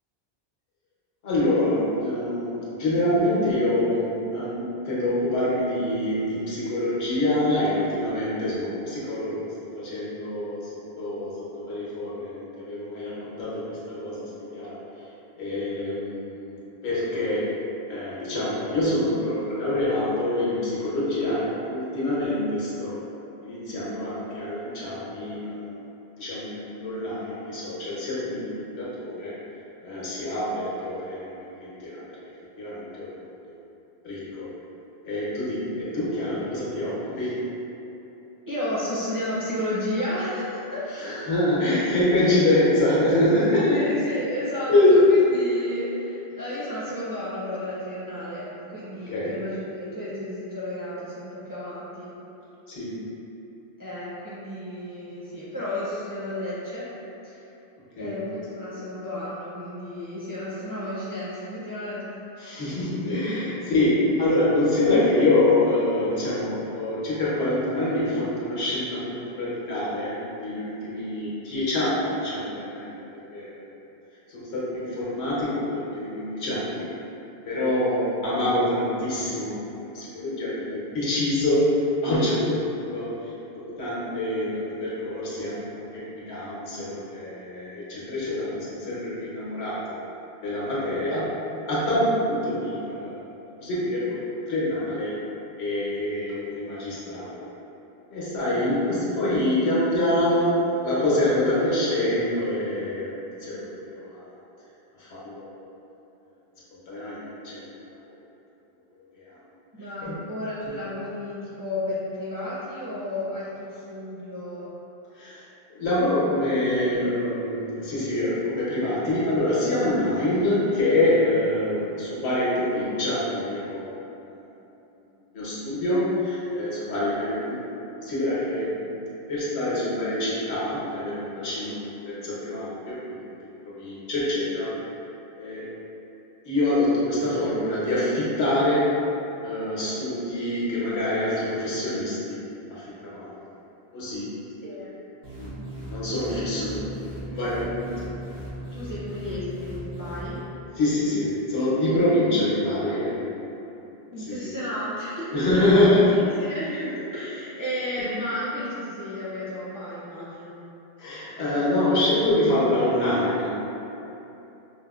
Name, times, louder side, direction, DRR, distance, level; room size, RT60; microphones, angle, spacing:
voice 1, 1.2-14.8 15.4-16.6 16.8-17.5 17.9-23.1 23.4-25.7 26.2-29.4 29.8-32.0 32.6-33.1 33.4-33.5 34.0-34.5 35.0-37.5 40.8-43.9 44.7-45.3 49.1-49.4 52.7-53.0 58.0-58.2 62.4-72.8 73.3-73.7 74.3-76.9 77.5-83.3 83.7-89.9 90.4-91.3 91.7-93.3 93.6-95.2 95.6-97.4 98.1-104.2 105.0-105.7 106.9-108.0 109.2-109.3 110.0-110.2 110.7-110.8 115.1-115.4 115.7-124.0 125.3-132.8 133.0-133.3 133.6-134.7 135.4-135.7 136.4-139.1 139.4-142.4 142.7-143.3 143.9-144.3 145.4-145.5 145.9-146.9 147.3-148.1 150.7-153.3 154.2-154.5 155.3-156.2 158.0-158.1 161.0-163.5, left 1 dB, 85° left, -8 dB, 1.1 m, -25 dB
voice 2, 38.5-40.8 41.7-42.0 43.5-52.1 53.8-56.8 57.2-57.4 58.0-62.1 109.7-114.7 144.6-144.9 146.3-146.6 147.9-148.0 148.7-150.4 154.1-160.5, left 1 dB, 30° right, -10 dB, 0.4 m, -32 dB
sound 1, 145.2-150.4, right 1 dB, 85° right, 1.1 m, -37 dB
4.6 x 2.1 x 2.3 m, 2.9 s
omnidirectional pair, 1.1 m